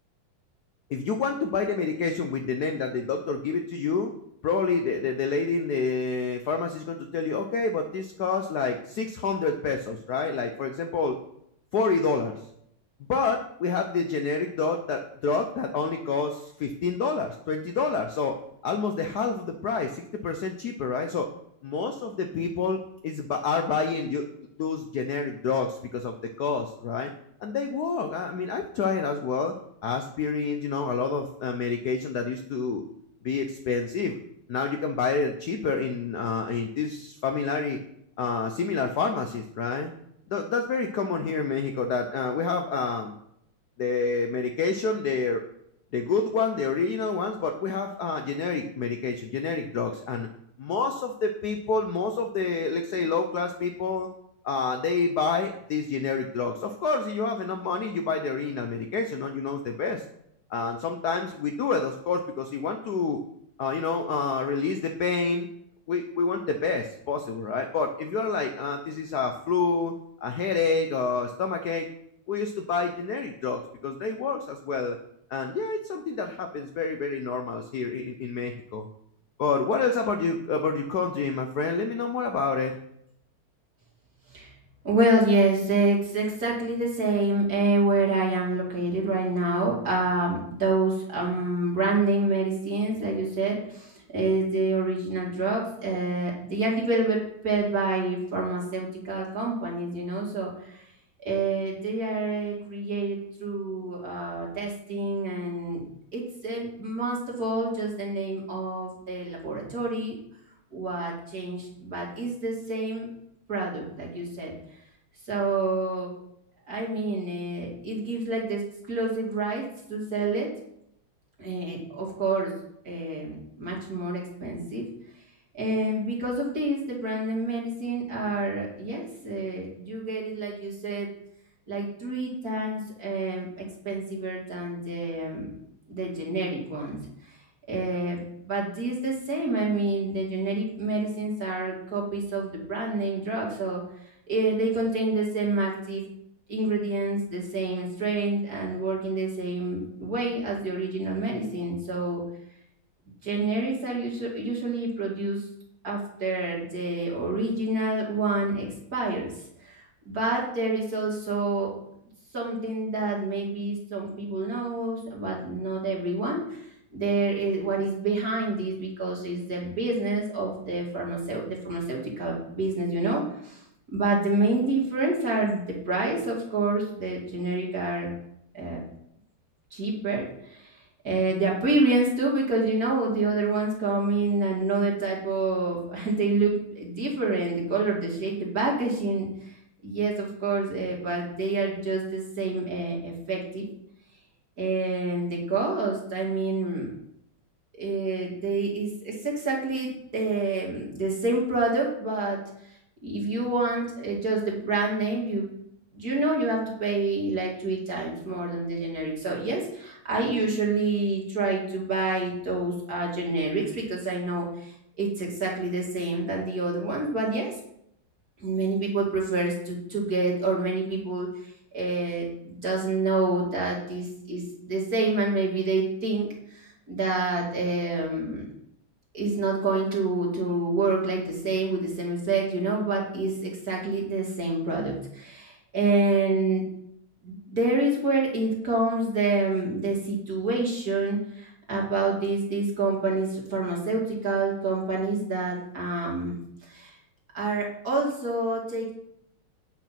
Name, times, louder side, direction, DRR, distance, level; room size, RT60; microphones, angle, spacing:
voice 1, 0.9-4.1 4.4-11.2 11.7-12.5 13.1-18.4 18.6-21.3 21.6-24.3 24.6-27.1 27.4-32.8 33.2-34.2 34.5-37.8 38.2-39.9 40.3-43.2 43.8-45.4 45.9-50.3 50.6-54.1 54.4-60.0 60.5-63.2 63.6-65.5 65.9-69.9 70.2-71.9 72.3-75.0 75.3-78.9 79.4-82.8, left 4 dB, 65° left, 6 dB, 1.0 m, -28 dB
voice 2, 84.8-100.8 101.2-105.9 106.1-110.2 110.7-113.1 113.5-114.5 115.3-116.1 116.7-118.6 118.9-120.5 121.4-122.5 122.8-124.9 125.5-131.1 131.7-135.5 135.9-137.0 137.7-138.2 138.4-143.8 144.3-146.0 146.5-152.2 153.2-155.4 155.8-159.3 159.6-161.7 162.3-166.6 166.9-173.6 173.9-175.6 175.9-178.1 178.5-178.8 179.7-180.7 181.0-189.5 189.8-193.6 194.6-196.9 197.8-202.4 203.0-205.4 205.9-217.5 218.4-221.3 221.7-228.4 229.1-236.6 237.2-246.3 246.7-247.0 247.3-248.9, right 2 dB, 45° right, -4 dB, 2.9 m, -27 dB
9.1 x 5.9 x 5.8 m, 0.74 s
omnidirectional pair, 2.4 m